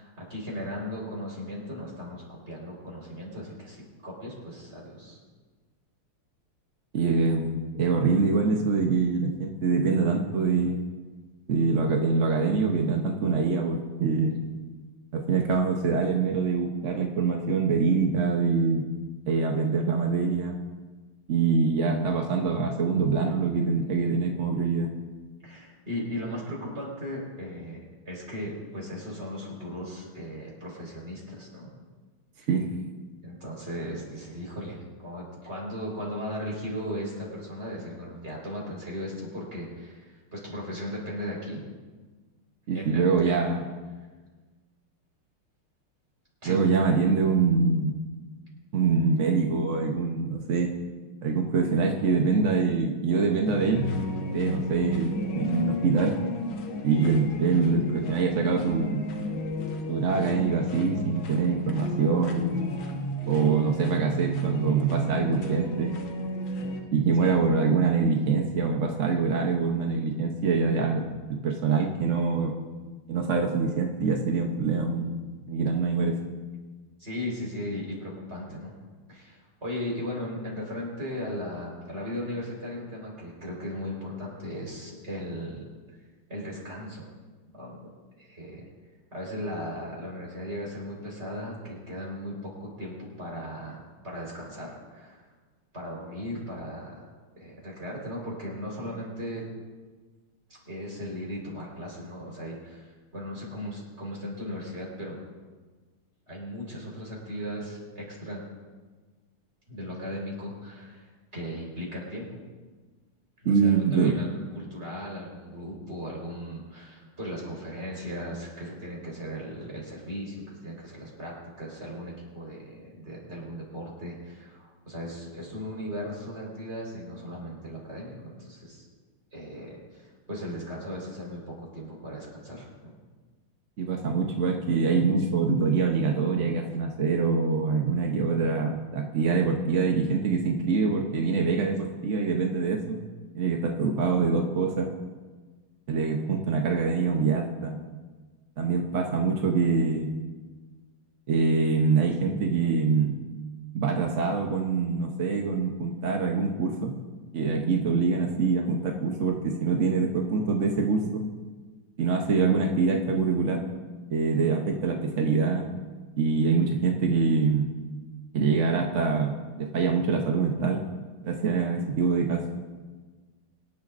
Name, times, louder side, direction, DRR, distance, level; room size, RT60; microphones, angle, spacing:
voice 1, 0.0-5.2 25.4-27.8 28.0-31.7 32.4-32.5 33.2-41.7 42.7-43.4 46.4-46.6 67.2-67.4 77.0-78.7 79.1-85.6 86.3-87.1 87.5-87.8 88.2-88.7 89.1-93.8 94.0-95.3 95.7-97.1 97.4-99.4 100.6-105.2 106.3-108.4 109.7-112.4 113.4-114.3 114.5-128.9 129.3-132.9, equal, 30° right, -3 dB, 4.8 m, -37 dB
voice 2, 6.9-10.8 11.5-14.4 15.1-18.8 19.3-20.5 21.3-24.9 32.5-32.7 42.7-43.6 46.4-47.9 48.7-50.7 51.2-53.9 54.3-56.1 56.8-59.0 59.9-62.4 63.3-65.9 66.9-72.5 73.1-75.2 75.5-76.1 113.4-114.2 133.8-143.0 143.3-144.9 145.9-147.8 148.6-150.1 151.3-153.2 153.7-156.9 157.3-161.2 162.0-163.6 164.1-165.6 166.2-167.7 168.3-170.8 171.2-172.4, right 4 dB, 55° right, 1 dB, 0.8 m, -25 dB
sound 1, 53.5-66.8, equal, 70° left, 2.1 m, -32 dB
24.5 x 11.0 x 2.6 m, 1.4 s
omnidirectional pair, 2.4 m